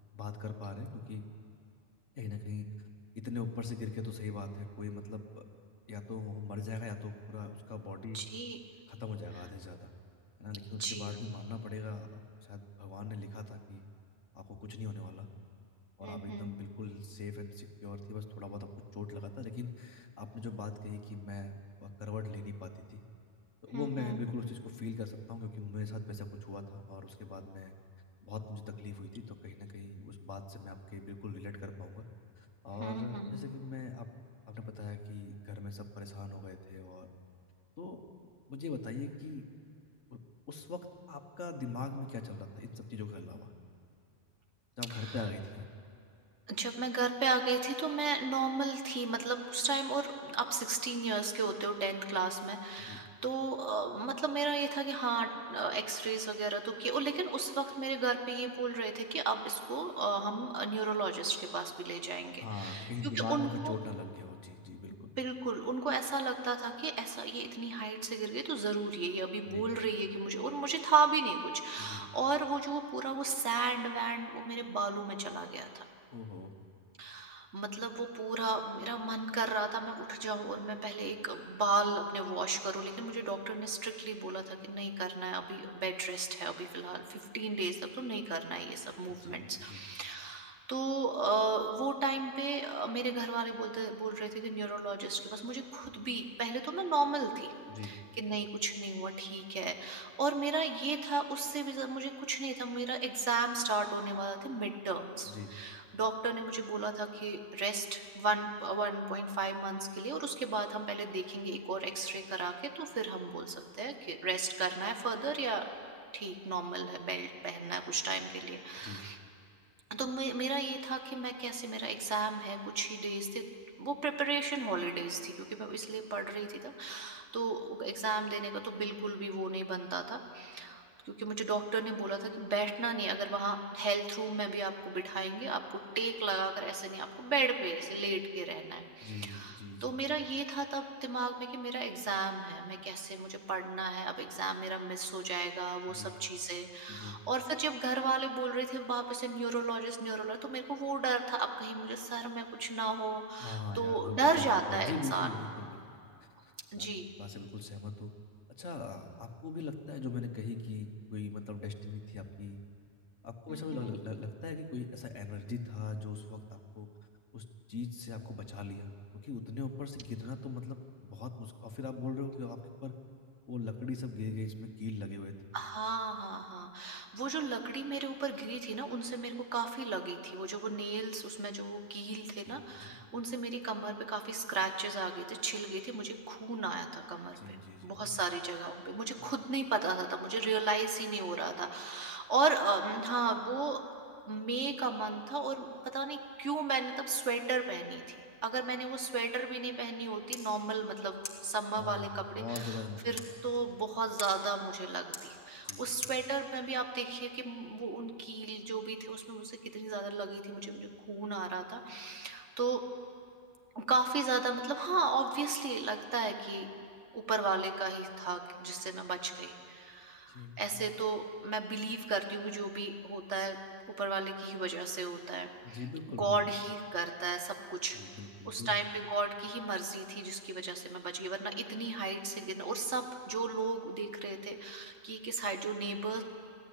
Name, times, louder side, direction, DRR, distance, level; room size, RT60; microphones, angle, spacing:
voice 1, 0.1-1.2 2.2-2.7 3.2-5.4 5.9-8.2 8.9-9.9 10.4-13.8 14.3-15.3 16.0-23.0 23.6-27.7 28.2-32.0 32.4-34.1 34.5-37.1 37.8-38.0 38.5-39.4 40.5-43.5 44.8-45.7 52.8-53.0 62.4-65.1 69.5-69.7 71.8-72.1 76.1-76.5 89.1-89.8 97.7-97.9 105.3-105.5 118.8-119.0 139.0-140.0 145.9-146.1 146.9-147.2 153.4-155.8 156.4-156.9 157.2-158.1 158.6-162.6 163.2-166.9 167.3-172.9 173.5-175.3 182.4-183.0 187.4-188.2 189.2-189.3 201.8-203.3 205.6-206.1 220.3-220.8 225.6-226.4 227.9-228.7, left 4 dB, 80° left, 6 dB, 1.7 m, -41 dB
voice 2, 8.1-8.6 10.8-11.2 16.0-16.5 23.7-24.2 32.8-33.4 44.9-45.2 46.5-63.7 65.2-75.9 77.0-97.5 97.8-115.7 116.1-119.2 119.9-123.5 123.8-155.3 156.7-157.1 163.5-163.9 175.5-187.6 187.8-193.8 194.3-212.8 213.8-216.7 217.1-223.6 224.0-225.8 226.1-228.0 228.5-236.2, right 4 dB, 75° right, 6 dB, 1.7 m, -34 dB
sound 1, 200.3-207.9, left 2 dB, 20° left, 1.7 m, -48 dB
23.0 x 15.5 x 8.7 m, 2.6 s
omnidirectional pair, 1.2 m